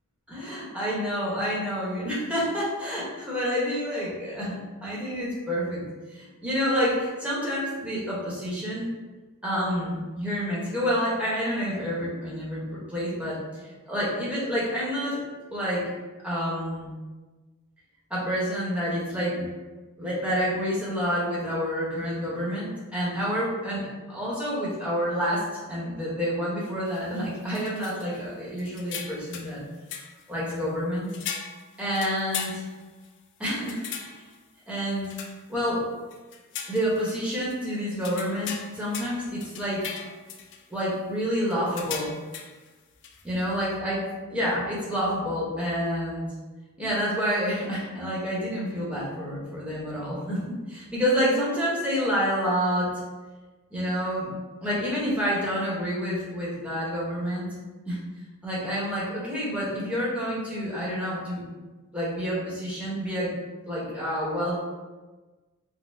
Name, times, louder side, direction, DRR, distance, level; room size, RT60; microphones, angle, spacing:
voice 1, 0.3-5.8 6.1-8.9 9.4-13.4 13.9-15.2 15.5-15.9 16.2-16.9 18.1-19.5 20.0-29.6 30.3-31.1 31.8-32.6 33.4-34.1 34.7-35.1 35.5-35.9 36.7-40.0 40.7-42.1 43.2-46.2 46.8-52.9 53.7-54.3 54.6-57.5 57.9-58.0 58.4-61.4 61.9-63.3 63.7-64.6, equal, 5° right, -7 dB, 0.9 m, -28 dB
sound 1, 26.9-27.0 27.5-28.2 28.6-29.6 29.9-30.6 31.1-33.1 33.5-34.4 35.0-35.7 36.1-37.6 38.0-40.8 41.5-42.7 43.0-43.2, left 7 dB, 55° left, 0.4 m, -39 dB
4.3 x 2.0 x 3.3 m, 1.3 s
head